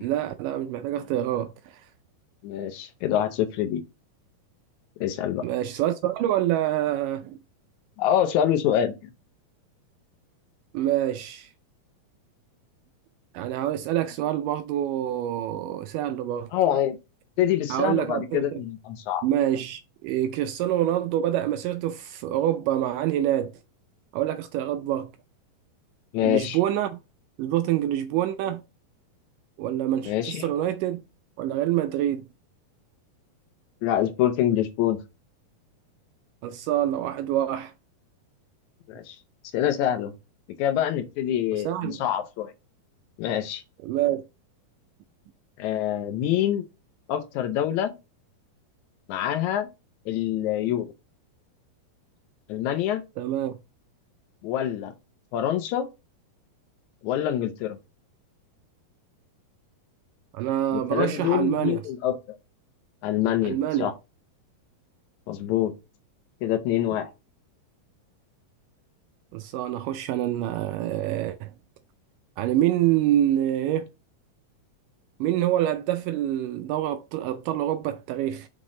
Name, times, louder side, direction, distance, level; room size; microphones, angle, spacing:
voice 1, 0.0-1.8 5.4-7.4 10.7-11.5 13.3-16.5 17.7-18.6 19.2-23.5 24.1-25.1 26.2-26.9 27.4-28.6 29.6-31.0 31.4-32.3 36.4-37.7 41.5-42.0 43.8-44.2 53.2-53.5 60.3-61.8 63.4-63.9 69.3-71.5 72.4-73.9 75.2-78.5, right 12 dB, 85° right, 1.9 m, -26 dB
voice 2, 2.4-3.8 5.0-5.4 8.0-8.9 16.5-17.0 17.4-19.3 26.1-26.6 30.1-30.5 33.8-35.0 38.9-39.2 39.5-40.1 40.6-42.5 43.2-43.6 45.6-46.6 47.1-47.9 49.1-49.7 50.0-50.9 52.5-53.0 54.4-54.9 55.3-55.9 57.0-57.8 60.7-62.1 63.0-63.9 65.3-65.7 66.4-67.1, left 11 dB, 85° left, 1.6 m, -25 dB
6.0 x 5.0 x 3.7 m
omnidirectional pair, 4.3 m